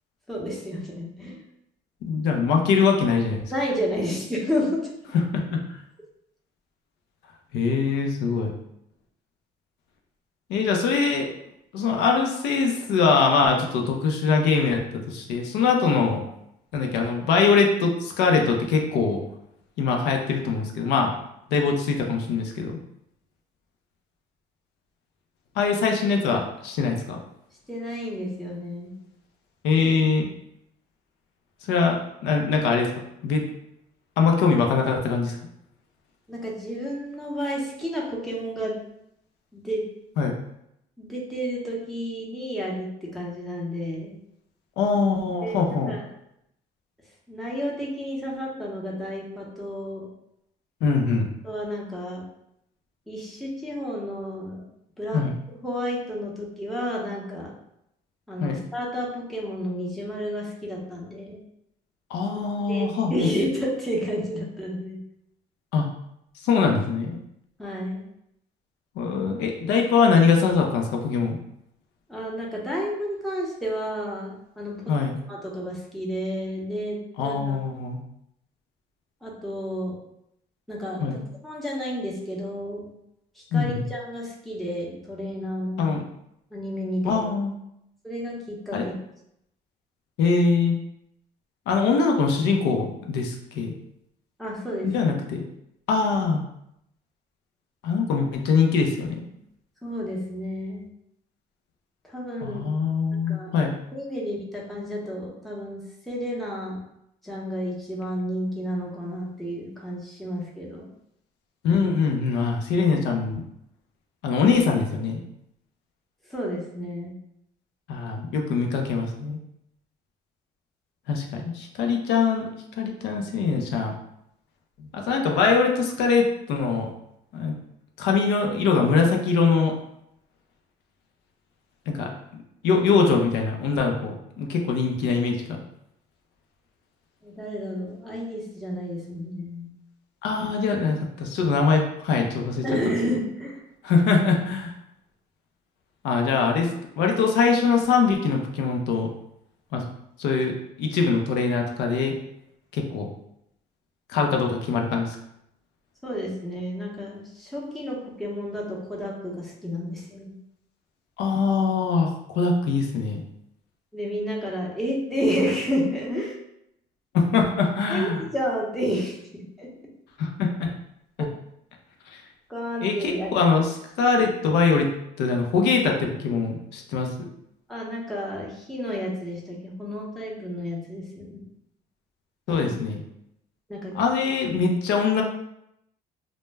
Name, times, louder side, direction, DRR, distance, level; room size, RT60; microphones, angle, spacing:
voice 1, 0.3-1.4 3.5-4.9 27.7-28.9 36.3-38.8 39.5-39.9 41.0-44.2 45.4-46.0 47.3-50.1 51.4-52.2 53.1-54.6 55.0-55.2 55.5-57.5 58.3-61.4 62.7-65.0 67.6-68.0 72.1-74.8 75.3-77.6 79.2-79.9 80.7-82.9 83.4-85.9 86.5-87.1 88.0-88.9 94.4-94.9 99.8-100.9 102.1-102.6 103.3-103.5 103.9-106.8 107.2-110.9 116.3-117.1 137.2-139.7 142.6-143.6 156.0-160.3 163.9-166.4 167.9-169.7 171.2-171.3 172.5-173.3 177.7-181.4 182.6-182.7 183.7-183.9, equal, ahead, -4 dB, 0.7 m, -31 dB
voice 2, 2.0-3.4 5.1-5.6 7.5-8.5 10.5-11.3 11.7-16.2 16.7-19.2 19.8-21.1 21.5-22.7 25.6-27.2 29.6-30.3 31.7-32.9 33.2-33.4 34.2-35.4 40.2-40.3 44.8-45.9 50.8-51.3 55.1-55.4 58.4-58.6 62.1-63.3 65.7-65.9 66.4-67.1 69.0-71.4 74.9-75.2 77.2-78.0 81.0-81.2 83.5-83.8 85.8-86.0 87.0-87.5 88.7-88.9 90.2-90.8 91.7-93.7 94.8-95.4 95.9-96.4 97.8-99.2 102.4-103.7 111.6-113.4 114.2-115.2 117.9-119.4 121.1-122.5 122.8-123.9 124.9-126.9 127.3-127.5 128.0-129.7 131.9-132.1 132.6-135.6 140.2-142.6 143.8-144.7 146.0-146.7 147.0-149.1 149.7-149.8 150.2-152.1 152.7-153.1 154.1-155.2 161.2-163.2 167.1-168.2 170.2-170.7 171.2-171.3 172.1-172.2 172.8-174.9 175.2-177.1 182.5-183.0 183.9-185.2, left 5 dB, 85° left, 2 dB, 0.4 m, -22 dB
2.1 x 2.0 x 3.2 m, 0.78 s
cardioid pair, 110°, 17 cm